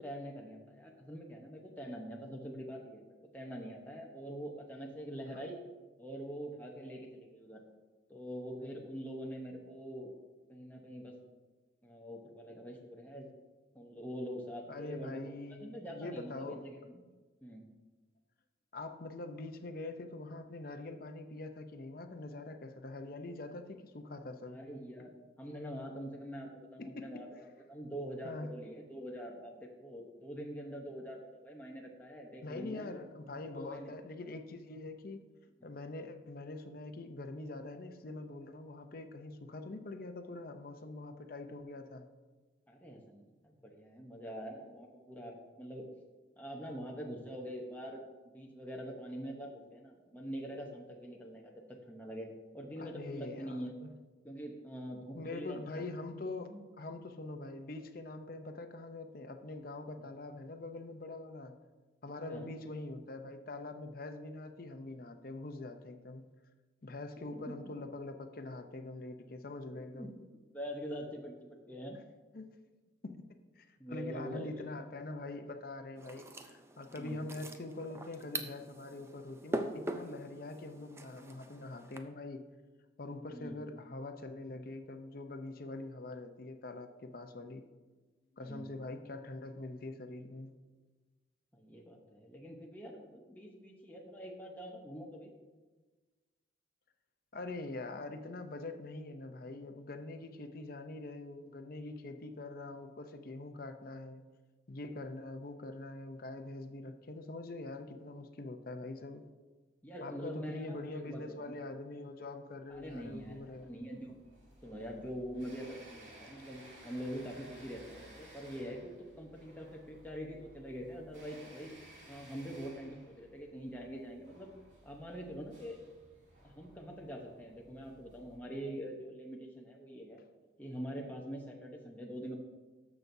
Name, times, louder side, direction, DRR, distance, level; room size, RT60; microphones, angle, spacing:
voice 1, 0.0-5.6 6.0-7.6 8.1-10.1 10.5-11.1 11.8-13.3 13.7-15.2 15.6-17.0 17.4-17.7 24.5-25.1 25.4-27.3 27.7-32.9 33.6-33.9 42.7-45.9 46.4-48.0 48.3-51.6 51.9-52.3 52.5-53.7 54.2-55.8 56.5-56.6 60.0-60.1 62.3-62.5 67.3-67.6 69.7-70.1 70.5-71.3 71.7-72.0 73.8-74.6 77.0-77.3 83.3-83.7 88.4-88.7 91.5-95.3 109.8-110.8 111.1-111.6 112.7-114.2 114.6-121.7 122.1-124.5 124.8-125.8 126.4-130.2 130.6-132.4, equal, 10° left, -1 dB, 0.8 m, -44 dB
voice 2, 14.7-16.6 18.7-24.6 26.8-27.2 28.2-28.5 32.4-35.2 35.6-42.1 52.8-53.9 55.1-61.5 62.0-66.2 66.8-70.1 72.3-72.5 73.0-73.2 73.6-82.4 83.0-87.6 88.3-90.5 97.3-104.2 104.7-109.2 110.0-113.8, left 2 dB, 50° left, 7 dB, 0.6 m, -44 dB
Sipping Tea, 76.0-82.0, right 1 dB, 15° right, 0.4 m, -43 dB
sound 1, 112.7-128.4, right 1 dB, 80° right, 2.6 m, -58 dB
13.5 x 6.0 x 2.7 m, 1.3 s
head